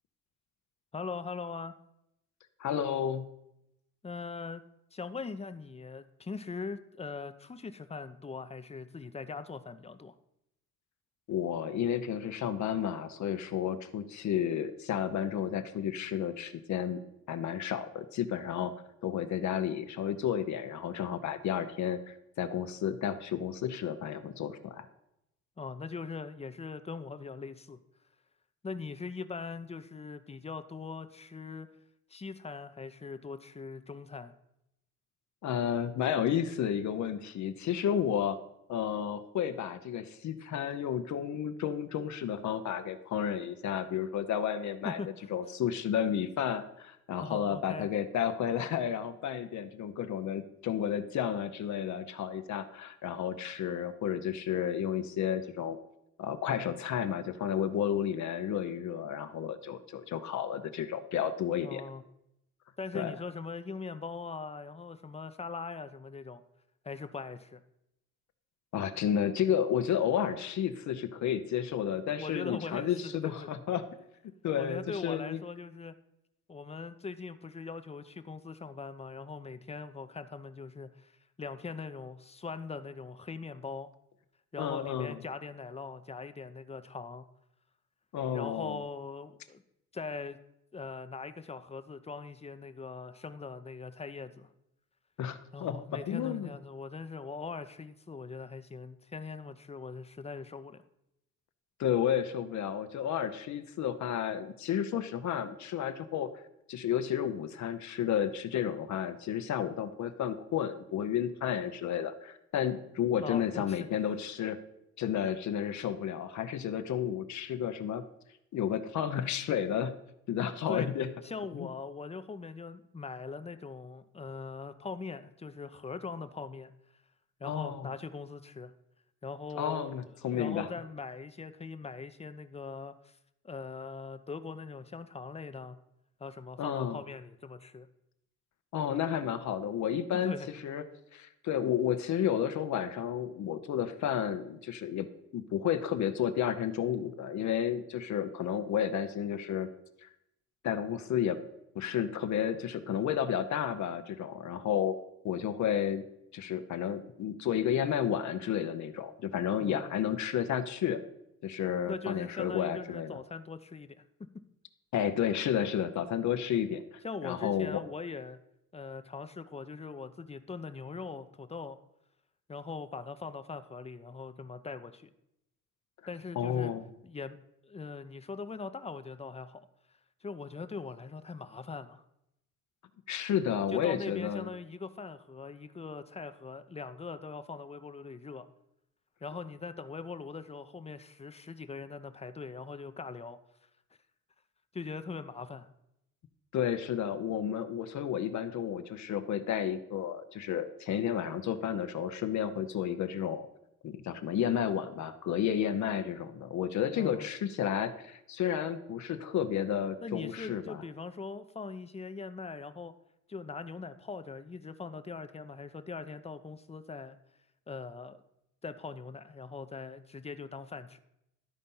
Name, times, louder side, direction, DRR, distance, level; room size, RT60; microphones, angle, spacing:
voice 1, 0.9-1.8 4.0-4.6 4.9-10.1 25.6-27.8 28.6-31.7 32.1-34.3 44.8-45.3 47.2-47.9 61.6-62.0 62.8-66.4 66.8-67.6 72.1-73.5 74.6-75.9 76.5-83.9 84.5-87.3 88.3-89.6 89.9-90.4 90.7-94.5 95.5-100.8 113.2-113.9 120.7-120.9 121.2-126.7 127.4-128.7 129.2-129.9 130.2-133.2 133.4-135.8 136.2-137.9 140.1-140.5 159.6-159.9 161.9-164.0 167.0-168.4 168.7-171.8 172.5-175.1 176.1-176.7 177.0-177.4 177.6-179.6 180.2-182.0 183.7-188.5 189.2-193.4 194.7-195.7 206.9-207.3 210.0-212.9 213.3-217.2 217.7-218.2 218.6-221.0, left 4 dB, 20° left, 11 dB, 0.6 m, -41 dB
voice 2, 2.6-3.3 11.3-17.0 17.3-18.7 19.0-24.9 35.4-38.4 38.7-45.0 45.3-55.8 56.2-61.8 62.9-63.1 68.7-73.8 74.4-75.4 84.6-85.2 88.1-88.8 95.2-96.5 101.8-106.3 106.7-114.6 115.0-118.0 118.5-119.9 120.3-121.1 121.5-121.7 127.5-127.9 129.6-130.7 136.6-137.0 138.7-140.3 140.6-140.8 141.1-145.1 145.3-149.7 150.0-150.1 150.6-151.4 151.7-154.9 155.2-156.0 156.3-161.0 161.4-163.2 164.9-166.8 167.2-167.8 176.4-176.8 183.1-184.5 196.5-203.5 203.8-210.8, left 9 dB, 70° left, 10 dB, 0.8 m, -32 dB
12.0 x 4.2 x 5.5 m, 0.82 s
cardioid pair, 90°, 30 cm